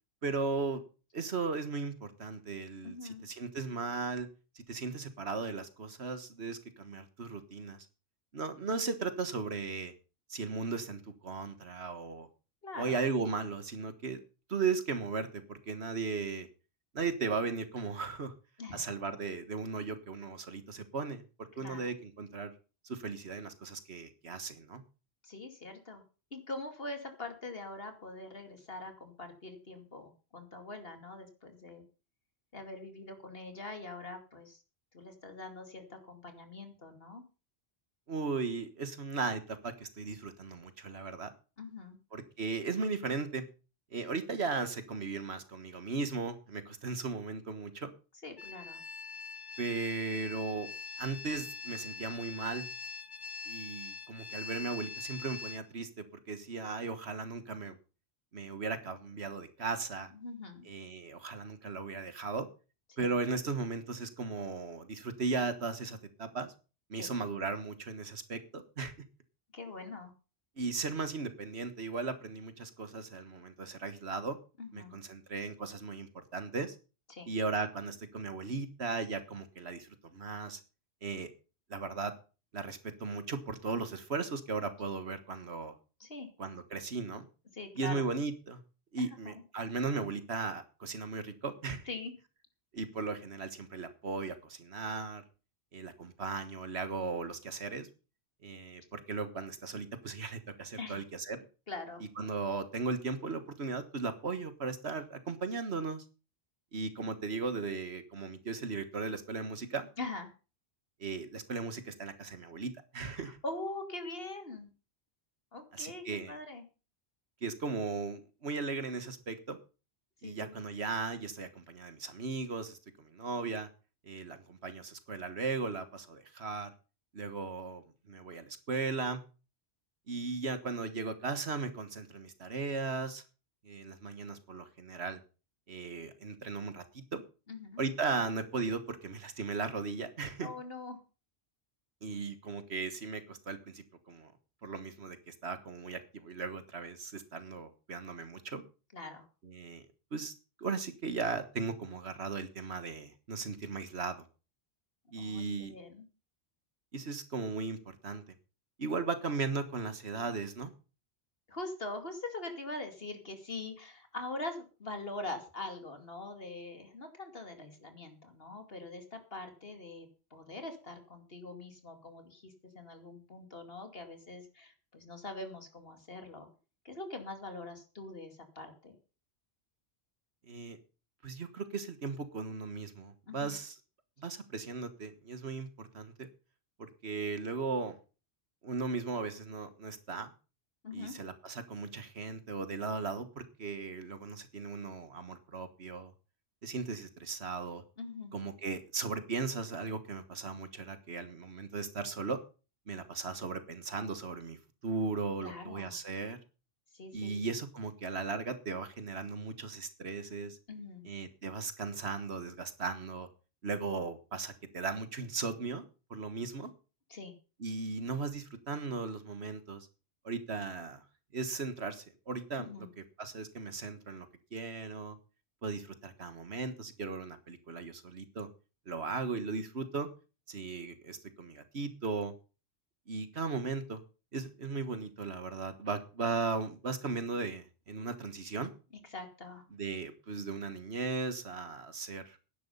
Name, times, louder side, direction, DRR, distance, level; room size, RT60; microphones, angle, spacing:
voice 1, 0.2-0.8 1.1-3.0 3.2-4.3 4.6-7.9 8.3-9.9 10.3-12.3 12.8-14.2 14.5-16.5 16.9-18.3 18.7-22.5 22.8-24.8 38.1-41.3 42.1-43.4 43.9-47.9 49.6-50.7 51.0-52.7 53.5-57.8 58.3-60.1 60.7-62.5 63.0-66.5 66.9-68.9 70.6-74.4 74.7-76.8 77.3-80.6 81.0-81.3 81.7-82.1 82.5-85.8 86.4-87.3 87.8-88.6 88.9-91.8 92.7-95.2 95.7-97.9 98.4-101.5 102.2-106.0 106.7-109.9 111.0-113.4 115.7-116.4 117.4-119.6 120.2-123.7 124.0-126.7 127.1-129.2 130.1-133.2 133.6-135.2 135.7-137.2 137.8-140.5 142.0-144.3 144.6-148.6 149.4-149.8 150.1-150.3 150.6-154.2 155.1-155.7 156.9-158.2 158.8-160.7 180.5-180.8 181.2-183.8 184.2-186.3 186.8-188.0 188.6-190.3 190.9-196.1 196.6-197.8 198.3-202.4 202.9-206.4 207.1-210.6 211.0-213.3 213.6-215.8 216.1-216.7 217.6-219.9 220.2-221.0 221.3-222.7 223.2-224.3 224.5-225.2 225.6-228.5 228.9-230.1 230.5-232.3 233.1-234.0 234.3-238.7 239.7-242.4, right 4 dB, 75° right, 11 dB, 1.8 m, -37 dB
voice 2, 2.8-3.2 12.6-13.0 18.6-18.9 21.6-21.9 25.2-26.0 26.3-31.8 32.5-34.6 34.9-37.2 41.6-42.0 48.2-48.8 60.1-60.7 62.9-63.1 66.9-67.1 69.5-70.1 74.6-75.0 77.1-77.3 86.0-86.3 87.5-88.0 89.2-89.3 91.9-92.1 100.8-101.0 101.7-102.0 110.0-110.3 113.2-114.7 115.5-116.6 120.2-120.5 137.5-137.8 140.4-141.0 148.9-149.3 155.1-156.0 161.5-176.5 176.8-179.0 183.3-183.6 190.8-191.1 198.0-198.4 205.4-206.0 206.9-207.4 210.7-211.1 217.1-217.3 222.6-222.9 239.1-239.6, left 2 dB, 60° left, 7 dB, 2.7 m, -43 dB
sound 1, 48.4-55.6, left 5 dB, 30° left, 0.5 m, -43 dB
11.5 x 10.5 x 5.5 m, 0.34 s
omnidirectional pair, 1.1 m